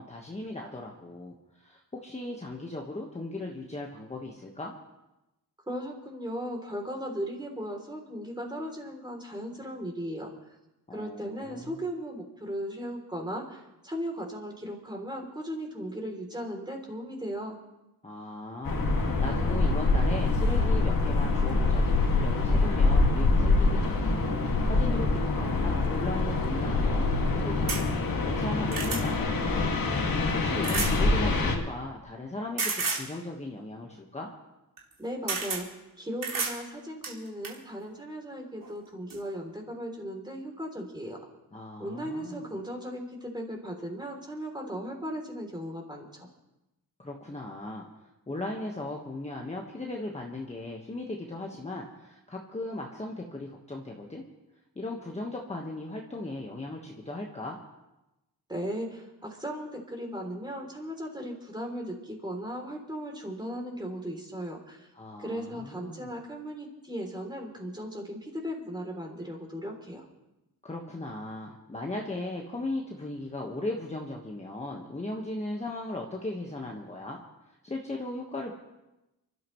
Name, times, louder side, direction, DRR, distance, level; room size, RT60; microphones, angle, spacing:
voice 1, 0.0-4.7 10.9-11.8 18.0-27.9 28.2-34.3 41.5-42.5 47.0-47.9 48.3-54.2 54.7-57.6 64.9-66.1 70.6-77.2 77.5-78.5, left 2 dB, 15° left, -1 dB, 1.4 m, -37 dB
voice 2, 5.7-10.3 10.9-17.6 35.0-35.7 36.0-41.2 41.8-46.3 58.5-64.9 65.2-70.0, equal, 10° right, 1 dB, 3.2 m, -37 dB
sound 1, 18.6-31.6, left 3 dB, 65° left, 2.2 m, -25 dB
sound 2, 27.7-27.8 28.4-29.0 30.6-31.0 32.6-33.1 34.8-34.9 35.3-35.6 36.2-36.6 37.0-37.6 38.6-38.7 39.1-39.2, right 4 dB, 60° right, 3.1 m, -31 dB
30.0 x 12.5 x 3.2 m, 0.96 s
wide cardioid pair, 120°, 38 cm